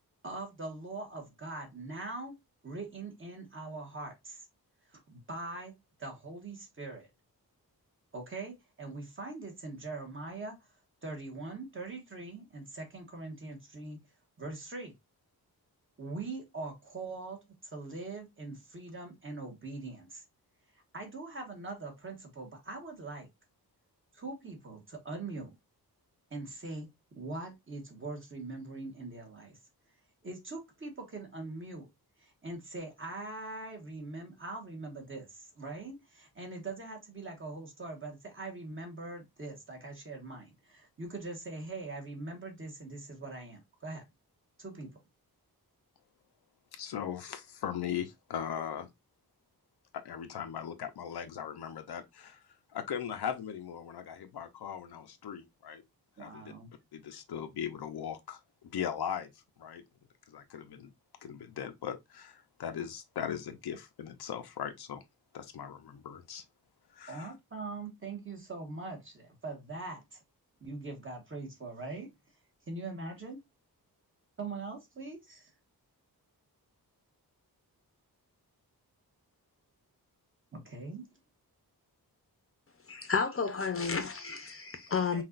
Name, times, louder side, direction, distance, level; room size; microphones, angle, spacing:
voice 1, 0.2-2.4 2.6-4.4 4.9-5.7 6.0-7.1 8.1-10.6 11.0-14.0 14.4-14.9 16.0-20.2 20.9-23.3 24.1-25.5 26.3-26.9 27.1-29.6 30.2-31.9 32.2-44.0 44.6-44.9 56.2-56.7 67.1-70.2 70.6-72.1 72.7-73.4 74.4-75.5 80.5-81.1 84.9-85.2, right 3 dB, 30° right, 1.3 m, -42 dB
voice 2, 46.7-48.9 49.9-52.4 52.7-55.8 56.2-56.5 56.9-59.8 60.3-60.9 61.2-65.0 65.3-66.4 66.9-67.3, left 8 dB, 85° left, 0.7 m, -39 dB
voice 3, 82.9-85.2, left 5 dB, 35° left, 0.7 m, -32 dB
5.8 x 2.4 x 2.4 m
wide cardioid pair, 135°, 38 cm